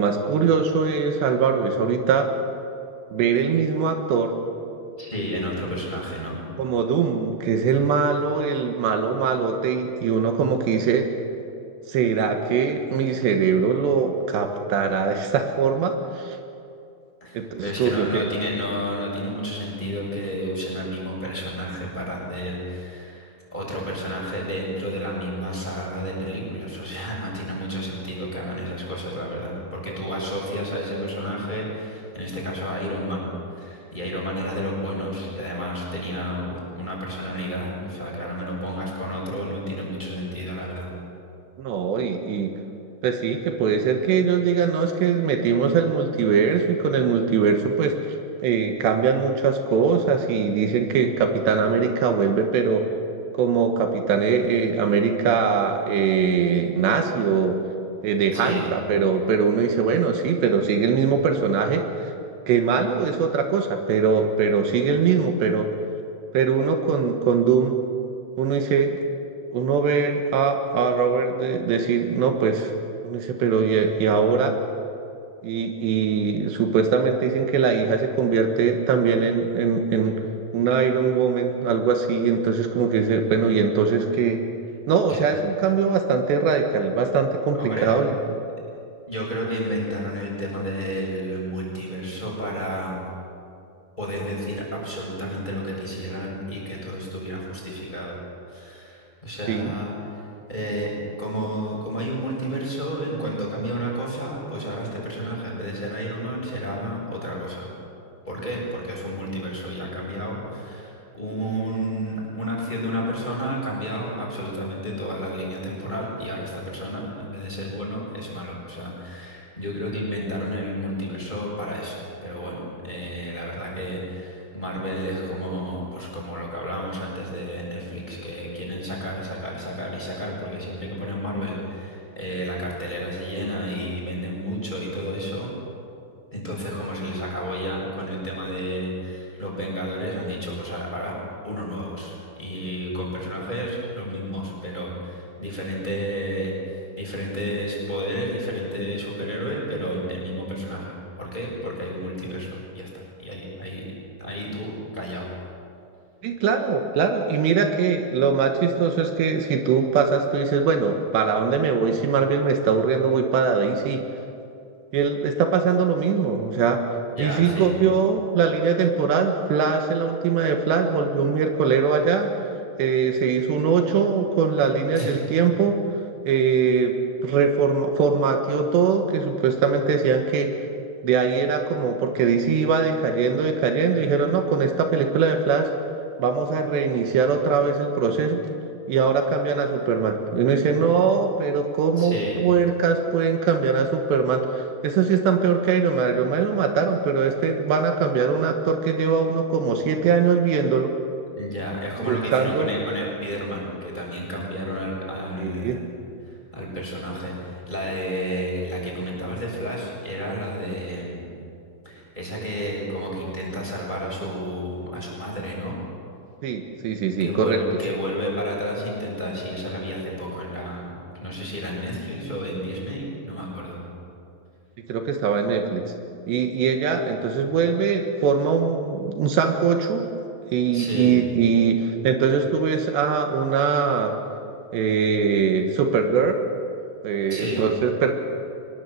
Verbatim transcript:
Más curioso es, Álvaro, es ahorita ver el mismo actor Sí, en otro personaje, ¿no? como Doom, que es el malo, el malo malote, y y uno como que dice, ¿será que mi cerebro lo captará de esta forma? Pero Entonces, es que no, turbio no que, tiene, no, no tiene mucho sentido que usen al mismo personaje para hacer otro personaje dentro de la misma saga de películas. O sea, no tiene mucho sentido que hagan esas cosas, la verdad. Porque tú asocias a ese personaje, en este caso a Iron Man, y Iron Man era de los buenos, y además tenía una personalidad. O sea, que ahora me lo pongas con otro no tiene mucho sentido, la verdad. no, y, y pues sí, que puede ser que ellos digan, no, es que metimos el multiverso y con el multiverso pues eh, cambian muchas cosas y dicen que Capitán América vuelve, pero como Capitán eh, eh, América eh, nazi o eh, de Hydra, Sí, pero, pero uno dice, bueno, sí, pero sigue el mismo personaje, que malo es otra cosa, pero, pero sigue el mismo, pero, pero uno con, con Doom, uno dice uno ve a, a Robert de- decir, no, pues, uno dice, pero y, y ahora, y, y supuestamente dicen que la hija se convierte también en, en, en una Iron Woman, algo así, entonces como que dice, bueno, y entonces que, no, o sea, es un cambio bastante radical, bastante complicado. hombre, y- yo creo que inventaron el tema del multiverso para poder decir absolutamente lo que quisieran y que todo estuviera justificado. O Sí, sea, eh, como, como hay un multiverso, en cuanto cambia una cosa, pues ahora este personaje, en vez de ser Iron Man, será otra cosa. ¿Por qué? Porque es un multiverso y ha cambiado. Un- una acción de una persona ha cambiado absolutamente toda la línea temporal y ahora esta persona, en vez de ser bueno, es malo. O sea, yo creo que inventaron el multiverso para eso. Pero bueno, eh, la verdad que Marvel es como, pues como lo que hablábamos antes de Netflix, que quieren sacar, sacar, sacar y sacar, porque siempre que ponen Marvel, eh, la cartelera se llena y venden mucho y todo eso. Entonces, como se les acabó ya con el tema de los Vengadores, han dicho, pues ahora unos nuevos. Y con personajes los mismos, pero diferente, diferentes poderes, diferentes superhéroes, pero el mismo personaje. ¿Por qué? Porque hay un multiverso. Y ya está. Y ahí, ahí, ahí tú callado. sí, claro, claro. Y mira que lo más chistoso es que si tú pasas, tú dices, bueno, ¿para dónde me voy si Marvel me está aburriendo? Voy para D C. Y él está pasando lo mismo. O sea, Ya, D C sí. cogió la línea temporal, Flash en la última de Flash, volvió un miércolero allá, eh, se hizo un ocho con las líneas del tiempo, eh, reformó- formateó todo, que supuestamente decían que de ahí era como porque D C iba decayendo, decayendo, y dijeron, no, con esta película de Flash vamos a reiniciar otra vez el proceso. Y ahora cambian a Superman. Y uno dice, no, pero ¿cómo Sí. puercas pueden cambiar a Superman? Eso sí es tan peor que Iron Man. Iron Man lo mataron, pero este van a cambiar a un actor que lleva uno como siete años viéndolo, Ya, es como lo que hicieron con el, con el buscando. Spider-Man, que también cambiaron al, al, Sí, al personaje. La de la que comentabas de Flash era la de esa que como que intenta salvar a su a su madre, ¿no? sí, sí, sí, Que sí, vuelve, correcto. que vuelve para atrás e intenta, sí, esa la vi hace poco en la, no sé si era en Netflix o en Disney, no me acuerdo. Y creo que estaba en Netflix. Y, y ella entonces vuelve, forma un, un sancocho y, Sí, y, y entonces tú ves a una eh, Supergirl. eh, sí. entonces, per-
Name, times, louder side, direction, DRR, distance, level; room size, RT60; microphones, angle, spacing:
voice 1, 0.0-2.3 3.1-4.3 6.6-11.1 11.9-16.4 17.3-18.2 41.6-42.5 43.0-48.2 48.4-52.9 53.3-57.6 58.0-62.1 62.5-65.7 66.3-67.7 68.4-69.0 69.5-72.7 73.0-74.6 75.4-80.2 80.5-84.4 84.9-88.1 99.5-99.7 156.2-164.0 164.9-166.8 167.2-172.3 172.8-175.8 176.3-180.6 181.0-185.7 186.2-188.4 188.9-200.9 202.0-202.7 205.4-205.8 216.4-217.6 224.9-225.8 226.3-230.1 230.5-234.2 234.7-236.4 237.0-238.1, right 6 dB, 80° right, 5 dB, 3.5 m, -21 dB
voice 2, 5.0-6.3 17.2-33.3 33.6-40.9 58.3-58.7 85.1-85.2 87.6-87.9 89.1-93.0 94.0-98.2 98.5-99.9 100.5-100.9 101.2-107.7 108.2-135.5 136.3-141.1 141.4-153.8 154.2-155.3 167.1-167.7 174.9-175.1 192.0-192.4 201.3-205.8 206.2-211.3 211.8-215.8 217.2-223.8 230.7-231.2 237.3-237.6, equal, 10° left, -3 dB, 6.7 m, -31 dB
25.0 x 21.0 x 8.0 m, 2.6 s
omnidirectional pair, 5.0 m